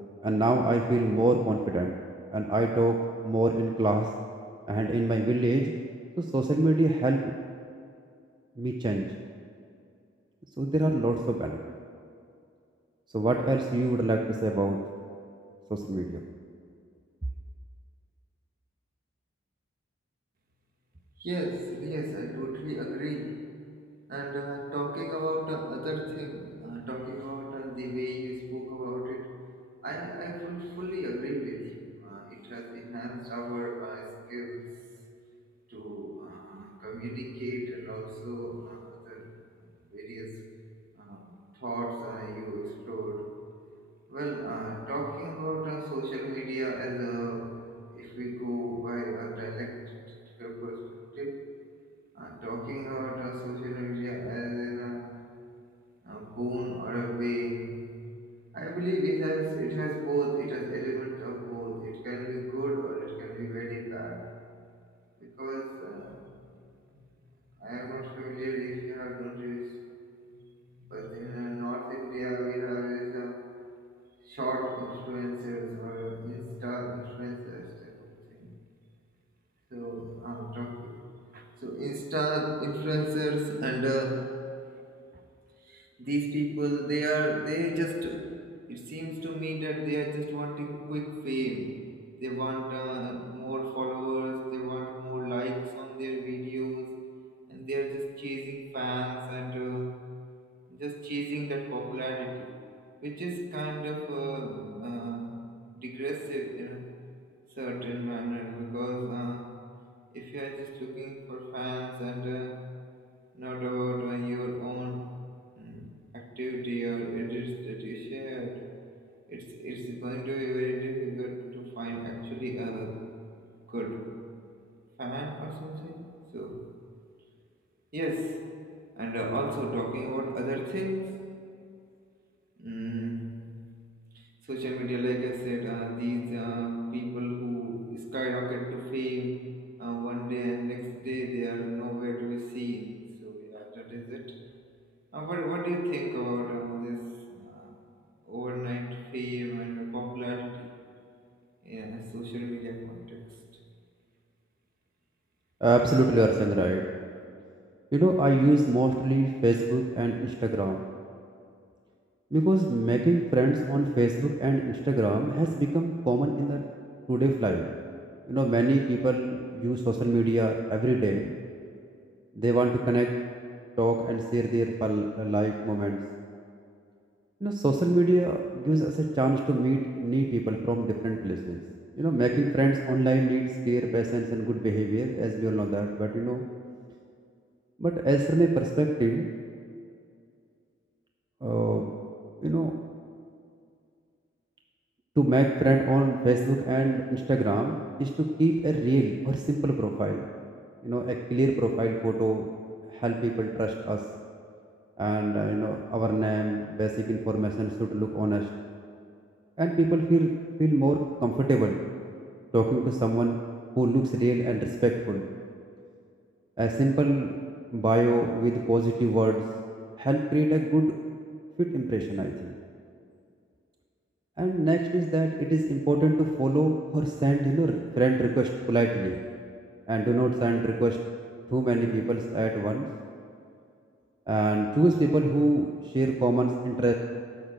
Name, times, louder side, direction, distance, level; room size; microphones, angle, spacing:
voice 1, 0.2-1.9 2.3-4.1 4.7-5.7 6.2-7.3 8.6-9.1 10.6-11.6 13.1-14.8 15.7-16.2 155.6-156.8 157.9-160.8 162.3-166.6 167.1-167.6 168.3-171.3 172.4-173.1 173.8-176.0 177.4-181.6 182.0-186.4 187.8-189.3 191.4-191.9 192.4-192.7 195.2-200.2 200.8-202.5 202.9-204.0 205.0-208.5 209.6-210.3 210.6-211.8 212.5-213.4 213.8-215.2 216.6-217.3 217.7-219.4 220.0-220.9 221.6-222.6 224.4-229.2 229.9-231.0 231.5-232.9 234.3-236.9, right 2 dB, 25° right, 0.5 m, -25 dB
voice 2, 21.2-23.6 24.1-29.4 29.8-34.7 35.7-39.4 39.9-40.4 41.0-43.3 44.1-47.7 47.9-51.4 52.1-55.2 56.0-58.1 58.5-64.3 65.2-66.4 67.6-69.8 70.3-70.4 70.8-73.4 74.3-78.5 79.7-81.1 81.3-84.4 85.1-85.2 85.6-88.3 88.7-91.8 92.1-96.9 97.5-100.0 100.7-102.6 103.0-105.4 105.7-106.9 107.6-109.5 110.1-112.6 113.3-115.1 115.6-118.7 119.3-123.1 123.7-124.2 125.0-126.7 127.9-128.5 129.0-131.3 132.6-133.8 134.1-139.5 139.8-144.4 145.1-147.8 148.3-150.7 151.6-153.3, right 1 dB, 45° right, 1.2 m, -34 dB
12.5 x 6.7 x 7.6 m
head